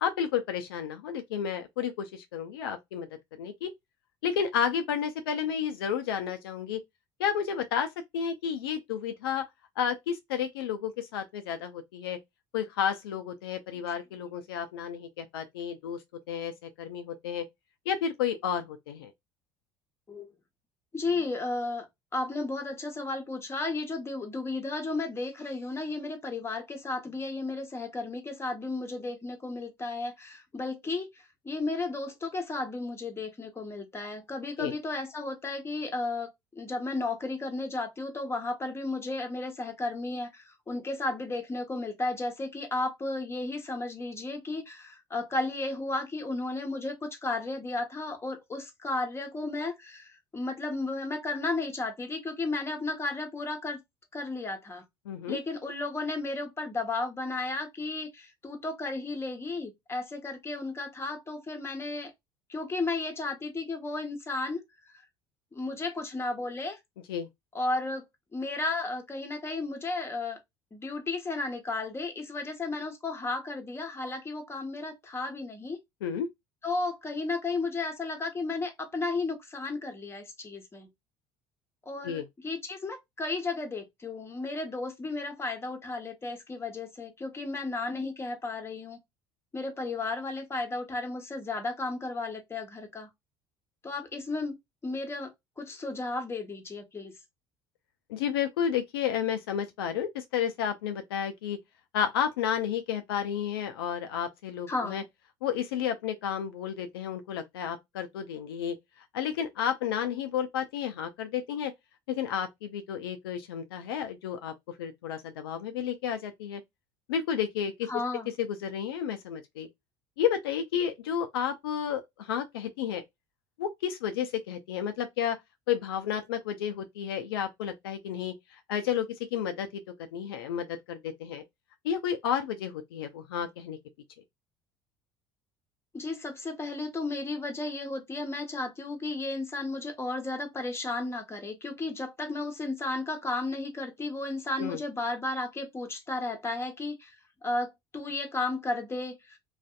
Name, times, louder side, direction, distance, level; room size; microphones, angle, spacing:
voice 1, 0.0-3.1 3.4-3.7 4.2-6.8 7.2-9.5 9.8-12.2 12.5-16.0 16.3-17.5 17.9-19.1 34.6-34.7 55.1-55.4 67.1-67.3 76.0-76.3 82.0-82.2 98.1-101.6 101.9-105.0 105.4-108.8 109.1-111.7 112.1-114.5 114.8-116.6 117.1-117.9 118.4-119.7 120.2-123.0 123.6-125.4 125.7-128.3 128.7-129.8 130.1-131.4 131.8-133.8 144.6-144.8, left 8 dB, 80° left, 0.4 m, -31 dB
voice 2, 20.9-21.9 22.1-53.8 54.1-54.8 55.3-62.1 62.5-64.6 64.9-65.0 65.5-66.8 67.5-68.1 68.3-70.4 70.7-75.8 76.6-80.9 81.9-89.0 89.5-93.1 93.8-94.6 94.8-97.1 104.7-105.1 117.9-118.3 135.9-147.1 147.4-149.4, left 3 dB, 20° left, 0.9 m, -34 dB
2.6 x 2.4 x 2.2 m
hypercardioid pair, 70°, 12 cm